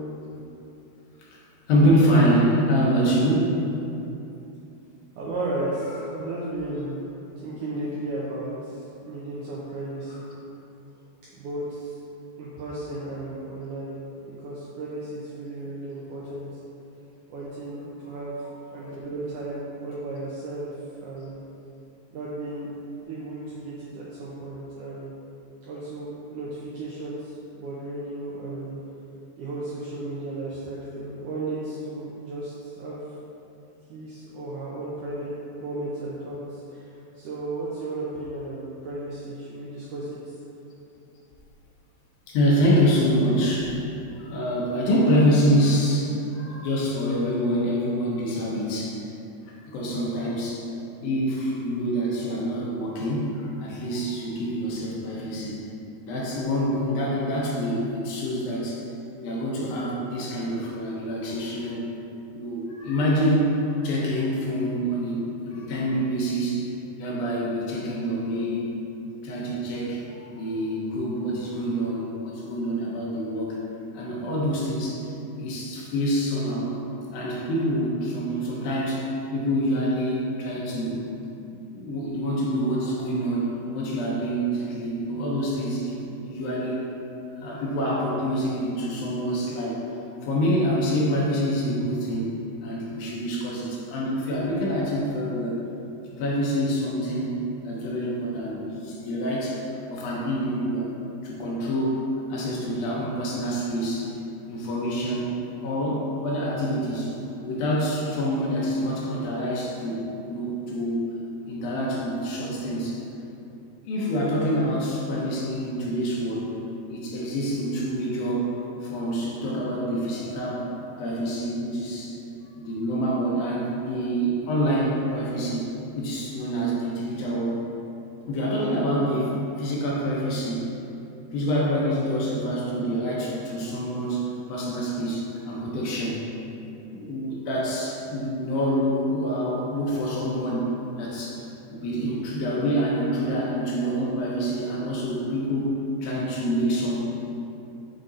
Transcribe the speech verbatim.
I'm doing fine. How about you? I'm alright. I've just been thinking lately about meeting some friends, both in person and online, because privacy is really, really important. Wanting to have an alone time all by yourself and not being able to get it at some point, and also notifications bothering you and the whole social media lifestyle feel. One needs to just have his or her own private moments and thoughts. So, what's your own opinion on privacy? Should we discuss it? Yeah, thank you so much. Uh, I think privacy is just for everyone. Everyone deserves it because sometimes if you know that you are not working, at least you should give yourself privacy. That's one in that in that way it shows that you are going to have this kind of uh, relaxation. You imagine checking phone on a on a timely basis, whereby you'll be checking your mail, try to check the group, what is going on, what's going on about the work, and all those things is feels somehow. And people some sometimes people usually try to w- want to know what is going on, what you are doing recently. You know, all those things usually uh, people are proposing into someone's life. For me, I would say privacy is a good thing, and we should discuss it. And if you are looking at it very well, privacy is something that's very important. It's the right of an individual to control access to their own personal space, information, or other activities without someone that is not authorized to you know to interact with such things. If we are talking about privacy in today's world, it exists in two major forms. We talk about the physical privacy, which is the normal one, and the online privacy, which is known as the digital one. If you are talking about the physical privacy, physical privacy just refers to the right to someone's personal space and protection. That's we not look uh, look for someone that's be intruder there will be an intruder into your own privacy, and also people trying to make some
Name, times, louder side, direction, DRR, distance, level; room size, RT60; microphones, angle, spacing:
voice 1, 1.7-3.6 5.7-6.1 10.1-10.2 18.4-18.5 42.3-43.8 44.2-49.0 49.7-50.6 51.0-55.6 56.0-58.8 59.2-61.9 62.3-63.5 63.8-66.6 67.0-68.7 69.2-73.5 73.9-75.0 75.4-76.7 77.1-79.0 79.3-81.0 81.7-86.8 87.4-89.8 90.2-95.6 96.2-99.6 99.9-100.9 101.2-102.0 102.3-104.1 104.5-105.3 105.6-107.1 107.4-111.1 111.5-113.0 113.8-116.5 116.9-118.5 118.8-120.7 121.0-122.1 122.6-125.7 125.9-127.6 128.3-130.7 131.3-136.2 136.9-140.7 141.0-141.4 141.7-145.7 146.0-147.0, equal, 75° left, -5 dB, 2.6 m, -26 dB
voice 2, 5.2-7.0 7.4-10.3 11.4-11.9 12.4-16.5 17.3-18.4 18.7-20.7 21.0-21.4 22.1-22.7 23.1-25.1 25.6-28.8 29.4-33.0 33.9-35.3 35.6-36.8 37.2-40.3, right 2 dB, 80° right, -7 dB, 1.8 m, -34 dB
8.2 x 3.8 x 3.9 m, 2.8 s
omnidirectional pair, 4.5 m